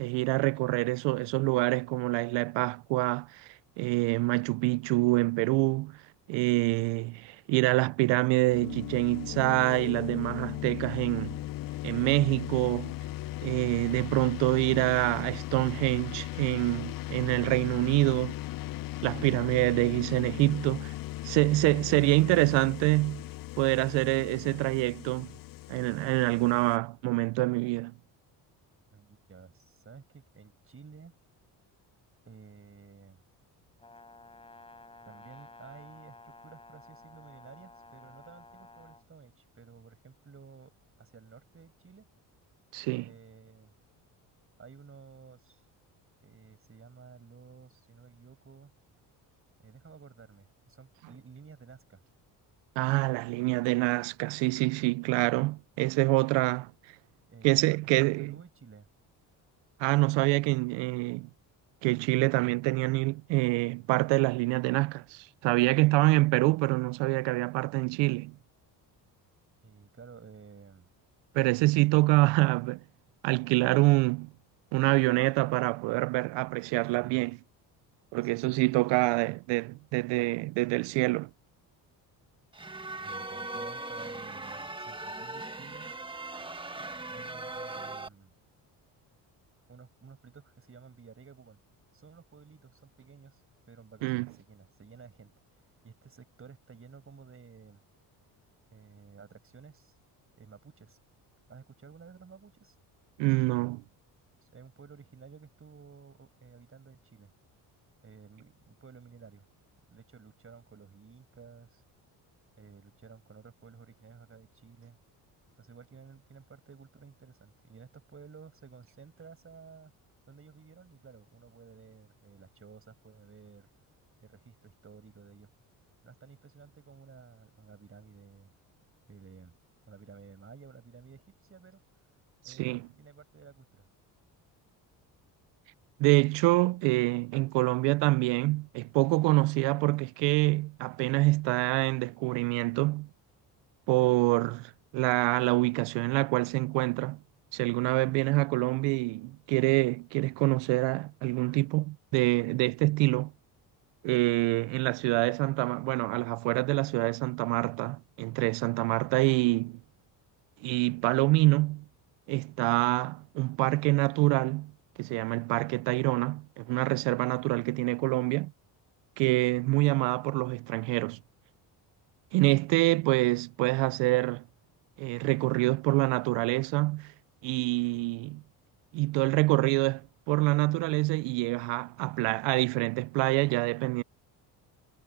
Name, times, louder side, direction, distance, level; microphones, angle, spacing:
voice 1, 0.0-6.0 6.3-11.4 11.8-13.0 13.4-18.4 19.0-20.9 21.2-23.2 23.6-25.3 25.7-27.9 42.7-43.0 52.8-56.7 57.4-58.3 59.8-61.3 61.8-68.3 71.3-72.8 73.2-74.3 74.7-77.4 78.1-81.3 94.0-94.3 103.2-103.8 132.5-132.8 136.0-143.1 143.9-147.2 147.5-153.3 154.0-159.8 160.6-161.8 162.3-164.7 165.0-168.5 169.2-171.2 172.3-174.4 175.0-177.1 177.4-178.4 178.9-184.0, right 22 dB, 90° right, 0.5 m, -26 dB
sound 1, 8.5-26.8, left 16 dB, 55° left, 0.5 m, -38 dB
voice 2, 28.9-31.1 32.2-33.2 35.0-40.7 41.0-42.0 42.9-43.7 44.6-45.7 46.2-48.7 49.6-52.0 57.3-57.5 57.9-58.9 69.6-70.9 77.0-77.3 78.1-78.6 83.0-85.9 87.1-88.3 89.7-91.6 91.9-97.8 98.7-100.0 100.3-101.0 101.5-102.8 104.4-107.3 108.0-109.5 109.9-111.8 112.6-115.0 115.5-119.9 120.3-125.5 126.0-128.5 129.1-129.5 129.9-132.2 132.4-133.9, right 5 dB, 30° right, 6.7 m, -53 dB
Brass instrument, 33.8-39.0, left 2 dB, 15° left, 4.5 m, -52 dB
casio blur, 82.5-88.1, right 2 dB, 10° right, 1.6 m, -39 dB
cardioid pair, 115°, 42 cm